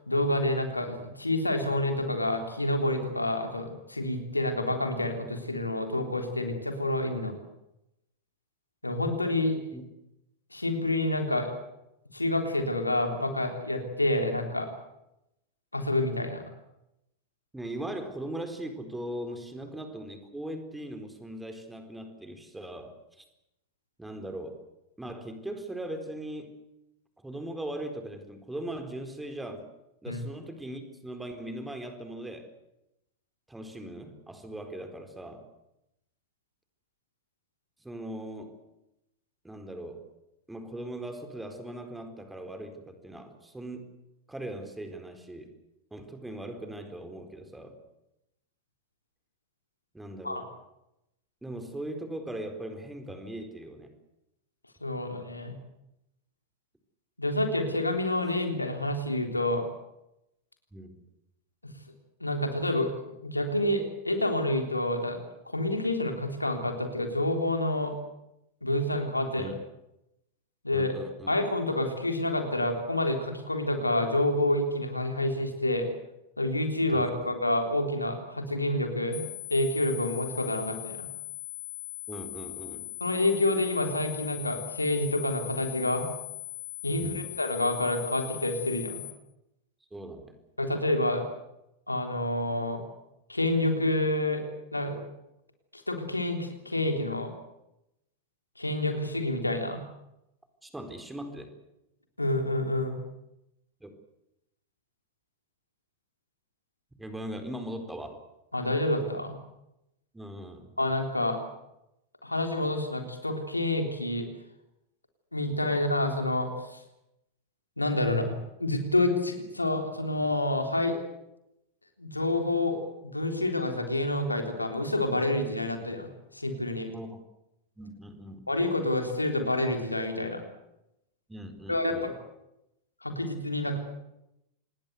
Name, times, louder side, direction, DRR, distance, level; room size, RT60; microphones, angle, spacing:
voice 1, 0.1-7.3 8.8-9.6 10.5-11.5 12.1-14.7 15.7-16.4 30.1-30.2 50.2-50.4 54.8-55.5 57.2-59.6 61.6-61.7 62.2-62.9 63.2-65.2 65.5-67.9 68.6-69.5 70.6-71.0 71.3-75.9 76.4-79.2 79.5-81.1 83.0-86.1 86.8-89.0 90.6-91.2 91.9-92.8 93.3-94.4 94.7-95.0 95.7-97.3 98.6-99.8 102.2-103.0 108.5-109.4 110.8-111.4 112.2-114.3 115.3-116.8 117.8-121.0 122.0-122.8 123.1-126.9 128.5-130.4 131.7-132.1 133.0-133.8, left 1 dB, 85° left, 5 dB, 3.6 m, -28 dB
voice 2, 17.5-23.2 24.0-24.6 25.0-26.5 27.2-29.6 30.0-32.5 33.5-35.5 37.8-38.5 39.4-40.0 40.5-43.9 44.3-45.5 45.9-47.8 49.9-50.5 51.4-53.9 60.7-61.0 69.4-69.5 70.7-71.4 76.9-77.0 82.1-82.9 87.0-87.3 89.9-90.4 100.6-101.5 103.8-103.9 107.0-108.2 110.1-110.7 126.9-127.2 127.8-128.4 131.3-132.1, right 1 dB, 5° right, 6 dB, 4.3 m, -39 dB
sound 1, 79.1-89.1, left 38 dB, 40° left, 2.2 m, -40 dB
27.0 x 20.5 x 8.1 m, 0.86 s
figure-of-eight pair, 90°, 0 cm